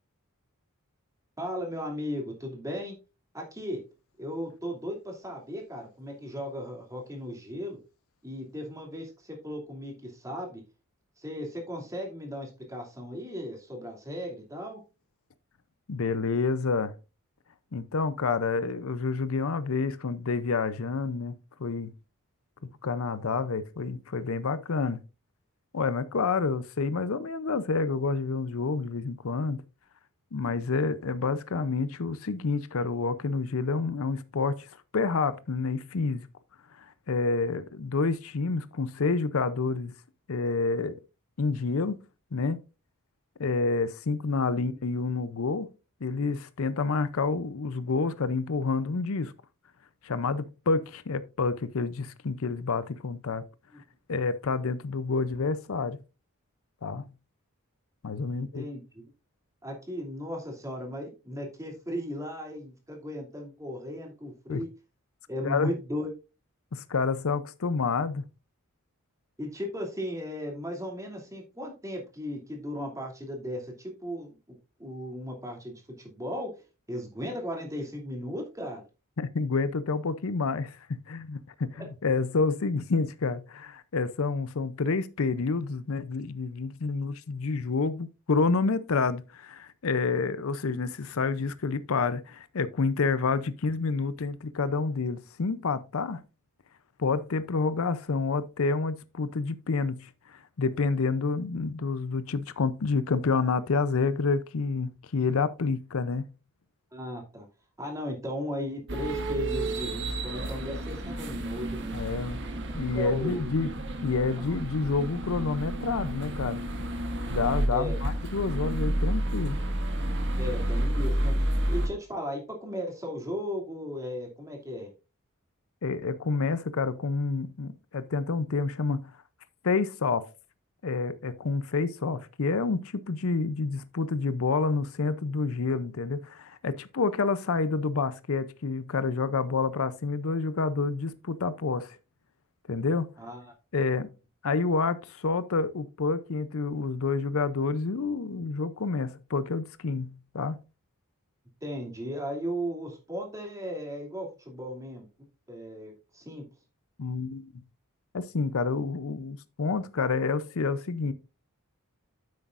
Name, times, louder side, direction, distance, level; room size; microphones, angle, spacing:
voice 1, 1.4-2.9 3.3-3.8 4.2-7.8 8.2-10.6 11.2-14.8 53.7-53.8 58.3-59.0 59.6-64.7 65.3-66.1 69.4-74.4 74.8-76.5 76.9-78.8 81.8-81.9 106.9-107.4 107.8-111.9 112.4-113.5 114.1-114.6 117.7-118.0 120.4-124.9 143.2-143.8 151.6-155.0 155.5-156.4, equal, 15° right, 2.7 m, -36 dB
voice 2, 15.9-16.9 17.7-21.3 21.6-21.9 22.6-25.0 25.7-29.6 30.3-36.3 36.8-39.9 40.3-41.0 41.4-42.0 42.3-42.6 43.4-45.7 46.0-49.3 50.0-53.4 54.1-56.0 56.8-57.1 58.0-58.7 64.5-64.6 65.4-65.8 66.7-68.2 79.2-80.8 81.1-96.2 97.0-106.3 111.9-112.4 112.7-113.7 114.0-116.6 117.3-119.6 125.8-129.1 129.6-130.2 130.8-142.0 142.7-143.1 143.7-144.1 144.4-150.6 157.0-157.5 158.1-161.1, left 4 dB, 65° left, 0.6 m, -28 dB
sound 1, 108.9-121.9, right 1 dB, 55° right, 1.7 m, -30 dB
9.6 x 8.1 x 2.5 m
head